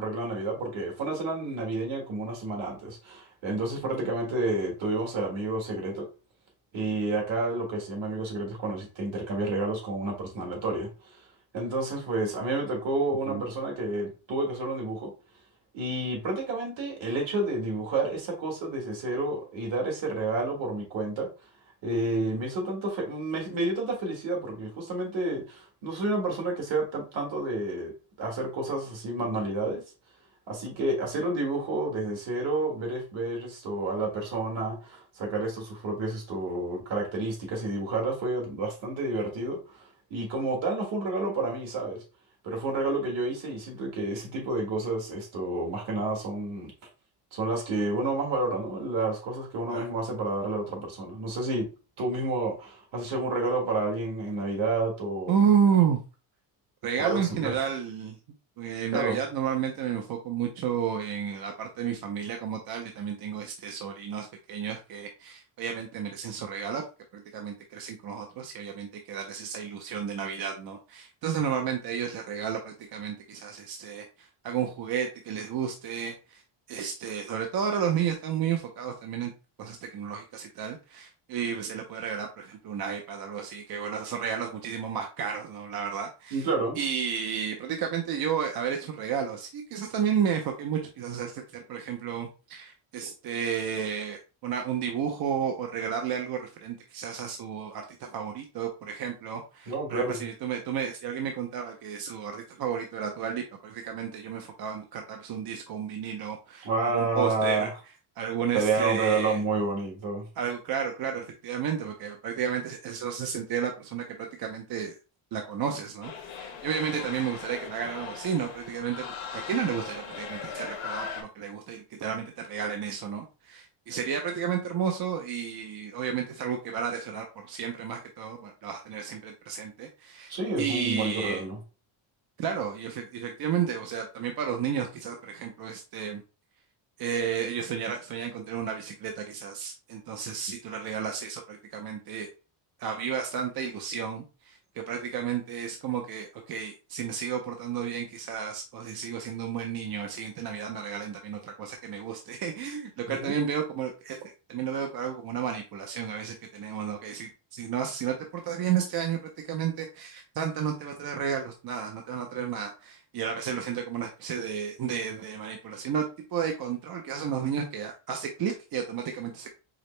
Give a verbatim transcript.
por la Navidad porque fue una cena navideña como una semana antes. Entonces prácticamente tuvimos el amigo secreto. Y acá lo que se llama amigo secreto es cuando te intercambias regalos con una persona aleatoria. Entonces, pues a mí me tocó una Ujú. persona que tuve que hacer un dibujo. Y prácticamente el hecho de dibujar esa cosa desde cero y dar ese regalo por mi cuenta eh, me hizo tanto fe- me, me dio tanta felicidad porque justamente no soy una persona que sea tan- tanto de hacer cosas así, manualidades. Así que hacer un dibujo desde cero, ver, ver esto a la persona, sacar esto, sus propias esto, características y dibujarlas fue bastante divertido. Y como tal no fue un regalo para mí, ¿sabes? Pero fue un regalo que yo hice y siento que ese tipo de cosas, esto, más que nada son, son las que uno más valora, ¿no? Las cosas que uno mismo hace para darle a otra persona. No sé si tú mismo has hecho algún regalo para alguien en Navidad o, Uh, o Regalo algo en similar. general, eh, en Claro, Navidad normalmente me enfoco mucho en la parte de mi familia como tal. Yo también tengo este sobrinos pequeños que obviamente merecen su regalo, que prácticamente crecen con nosotros y obviamente hay que darles esa ilusión de Navidad, ¿no? Entonces normalmente a ellos les regalo prácticamente quizás este, algún juguete que les guste. Este, sobre todo ahora los niños están muy enfocados también en cosas tecnológicas y tal. Y pues se le puede regalar, por ejemplo, un iPad, algo así, que bueno, son regalos muchísimo más caros, ¿no? La verdad. claro. Y prácticamente yo haber hecho un regalo, sí, quizás también me enfoqué mucho, quizás hacer, por ejemplo, este, una, un dibujo o regalarle algo referente quizás a su artista favorito, por ejemplo. No, Por ejemplo, claro. si, tú me, tú me- si alguien me contaba que su artista favorito era Dua Lipa, prácticamente yo me enfocaba en buscar tal vez un disco, un vinilo, algún póster, Ah, algún sería un regalo este... muy bonito. Algo, claro, claro, efectivamente, porque prácticamente eso se sentía la persona que prácticamente la conoces, ¿no? Y obviamente también me gustaría que me hagan algo así, ¿no? Prácticamente, ¿a quién no le gustaría prácticamente ser recordado por lo que le gusta y que literalmente te regalen eso, ¿no? Y sería prácticamente hermoso y obviamente es algo que van a atesorar por siempre, más que todo, bueno, lo vas a tener siempre presente. Sí, es un bonito Y regalo. claro, y efe- efectivamente, o sea, también para los niños, quizás, por ejemplo, este eh, ellos soñar- sueñan con tener una bicicleta quizás. Entonces, si tú les regalas eso, prácticamente avivas tanta ilusión que prácticamente es como que, ok, si me sigo portando bien quizás, o si sigo siendo un buen niño, el siguiente Navidad me regalen también otra cosa que me guste. Lo cual también veo como, eh, también lo veo algo como una manipulación a veces que tenemos, ¿no? Que si, si no, si no te portas bien este año, prácticamente Santa no te va a traer regalos, nada, no te van a traer nada. Y a veces lo siento como una especie de, de, de manipulación, un tipo de control que hacen los niños que hace clic y automáticamente se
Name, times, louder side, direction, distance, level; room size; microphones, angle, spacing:
voice 1, 0.0-6.1 6.7-11.2 11.5-15.1 15.7-21.3 21.8-29.8 30.5-42.0 42.4-46.7 47.3-51.7 52.0-55.3 57.0-57.6 58.9-59.2 86.3-86.8 99.7-100.2 106.6-107.7 108.5-110.3 130.3-131.6 153.1-153.3, right 2 dB, 65° right, 1.6 m, -30 dB
voice 2, 55.3-56.0 56.8-58.2 58.6-66.8 67.1-76.4 76.7-79.3 79.6-86.5 86.8-107.7 108.2-109.4 110.4-114.9 115.3-131.4 132.4-136.2 137.0-142.3 142.8-159.2 159.4-166.1 166.3-169.5, right 8 dB, 50° right, 0.5 m, -32 dB
Take me Out to the Ball Game, 116.0-121.2, left 6 dB, 70° left, 1.0 m, -39 dB
4.8 x 2.0 x 3.1 m
cardioid pair, 140°, 49 cm